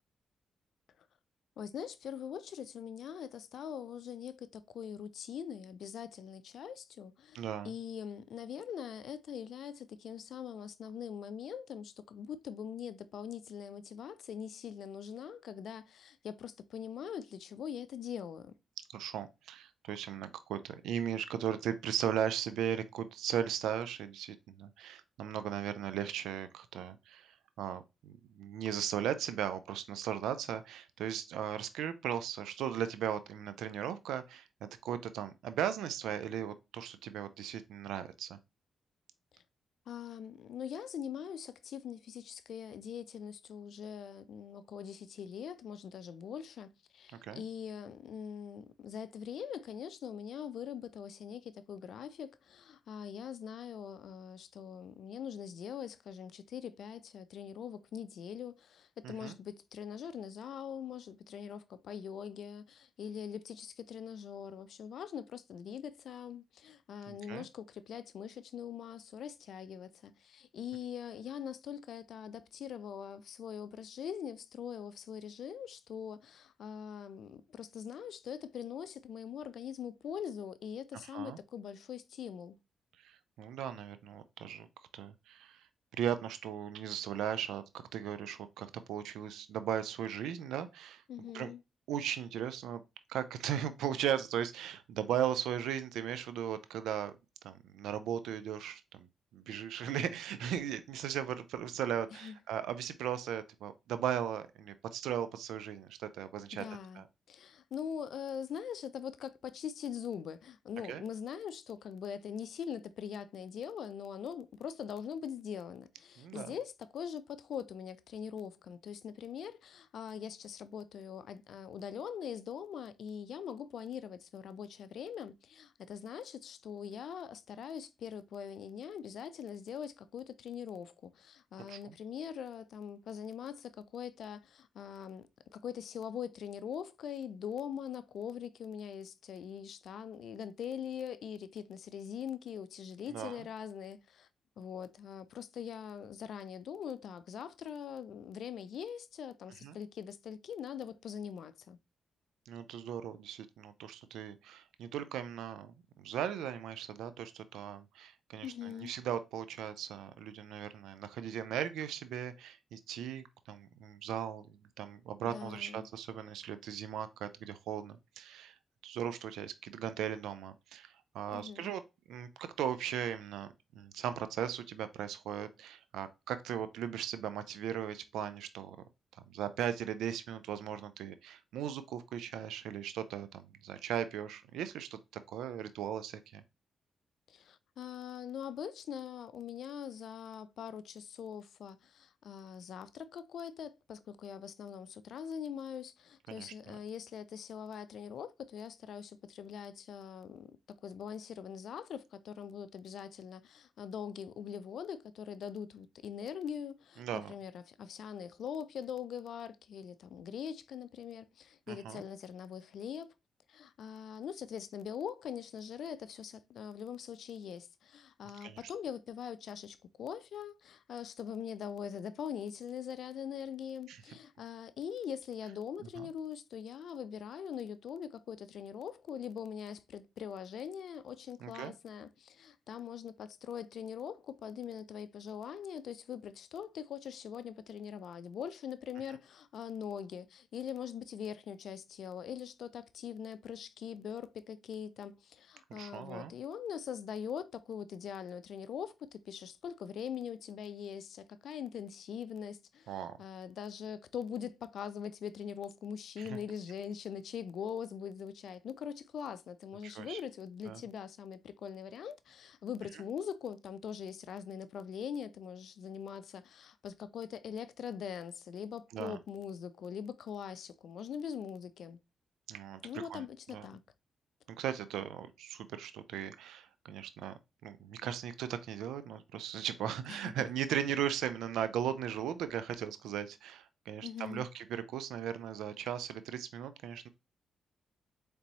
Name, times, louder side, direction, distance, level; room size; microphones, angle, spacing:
voice 1, 1.6-18.5 39.9-82.6 91.1-91.6 102.2-102.3 106.5-144.3 144.6-151.8 158.4-158.9 165.2-165.9 171.3-171.7 187.3-200.5 200.8-213.1 213.5-272.0 272.8-273.8 280.1-280.3 284.0-284.4, left 8 dB, 75° left, 0.4 m, -43 dB
voice 2, 7.3-7.7 18.9-38.4 47.2-47.4 59.0-59.4 67.1-67.5 81.1-81.4 83.0-84.7 84.9-85.6 85.9-91.0 91.3-91.5 91.9-92.8 93.1-97.1 97.4-99.1 99.3-106.6 106.9-107.0 110.9-111.0 116.2-116.6 131.6-132.0 143.1-143.5 149.6-149.8 152.5-168.5 168.8-171.8 172.1-178.8 179.3-185.0 185.3-186.4 196.3-196.8 207.0-207.3 211.7-212.0 218.4-218.6 223.9-224.0 226.0-226.1 231.4-231.7 245.7-246.3 252.9-253.2 256.2-256.4 259.8-260.2 260.7-260.8 268.9-269.2 272.5-273.2 273.5-273.7 274.6-277.3 277.6-287.1, right 9 dB, 85° right, 0.4 m, -37 dB
3.9 x 3.3 x 3.0 m
supercardioid pair, 55°, 0 cm